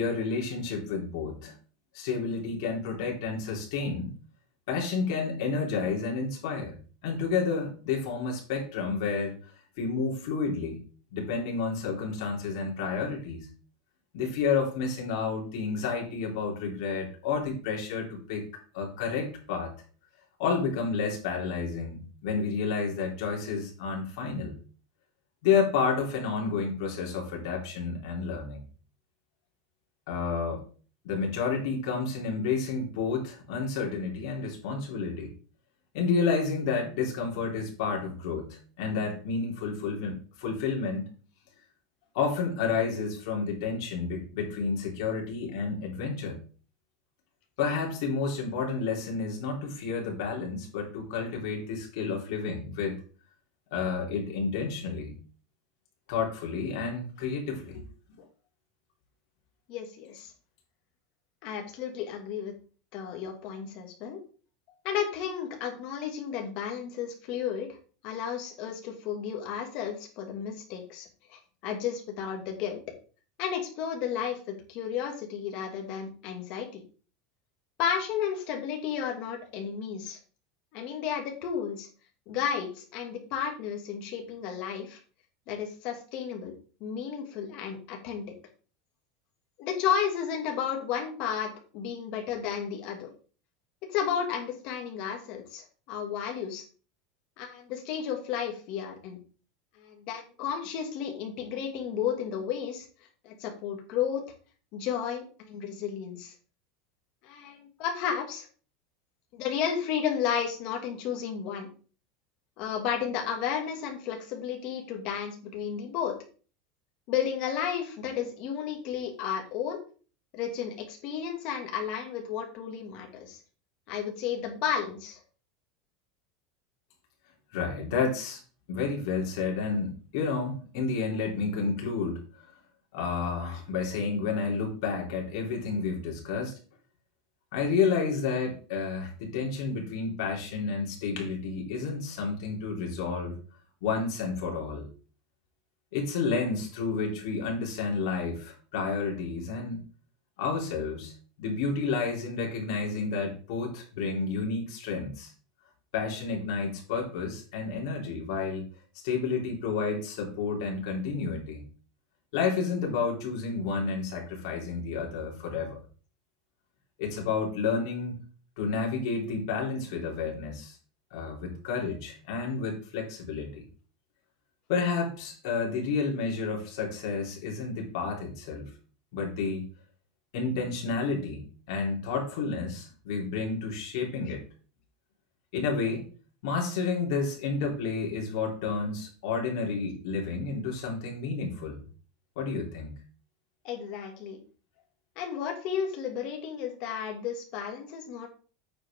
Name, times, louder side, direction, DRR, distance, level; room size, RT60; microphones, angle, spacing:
voice 1, 0.0-1.5 1.9-4.1 4.7-6.8 7.0-9.3 9.8-10.8 11.1-13.5 14.1-18.4 18.7-19.7 20.4-24.5 25.4-28.6 30.1-30.6 31.0-35.3 35.9-41.1 42.1-46.4 47.6-53.0 53.7-55.1 56.1-57.8 127.5-128.4 128.7-132.2 132.9-136.5 137.5-143.4 143.8-144.9 145.9-149.8 150.4-151.1 151.4-155.3 155.9-158.7 159.0-161.6 162.3-165.8 167.0-168.2 168.6-170.8 171.1-173.6 174.7-178.7 179.1-179.7 180.3-184.4 185.5-186.0 186.4-191.8 192.4-192.9, left 5 dB, 60° left, 0 dB, 3.6 m, -30 dB
voice 2, 59.7-60.3 61.4-62.6 62.9-64.2 64.8-67.8 68.0-72.8 73.4-76.8 77.8-80.2 80.7-81.9 82.3-85.0 85.5-86.5 86.8-88.3 89.6-93.1 93.9-96.6 97.4-99.2 99.8-102.9 103.2-104.2 104.7-106.3 107.2-108.5 109.3-111.7 112.6-116.1 117.1-119.8 120.3-123.4 123.9-125.2 193.6-194.4 195.2-198.3, left 8 dB, 40° left, 3 dB, 2.3 m, -33 dB
9.0 x 7.1 x 3.7 m, 0.38 s
supercardioid pair, 175°, 3 cm